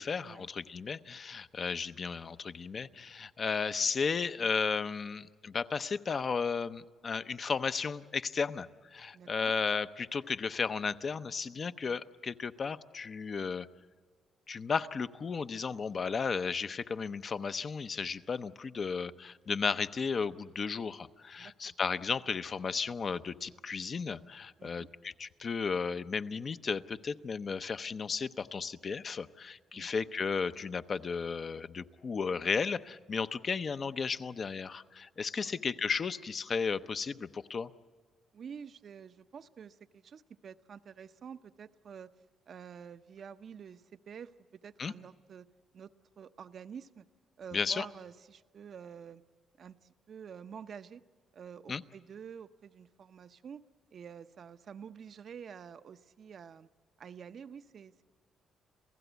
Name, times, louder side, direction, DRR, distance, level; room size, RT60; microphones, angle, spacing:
voice 1, 0.0-13.7 14.5-37.7 44.8-44.9 47.5-47.9 51.7-51.8, left 5 dB, 45° left, 12 dB, 0.7 m, -34 dB
voice 2, 9.1-9.5 21.4-21.7 24.6-24.9 29.7-29.9 35.4-35.6 38.3-42.1 42.5-45.5 45.7-47.1 47.4-49.2 49.6-51.0 51.3-53.6 53.9-56.7 57.0-58.0, right 7 dB, 55° right, 12 dB, 0.7 m, -48 dB
28.5 x 15.5 x 8.1 m, 1.5 s
cardioid pair, 90°, 0 cm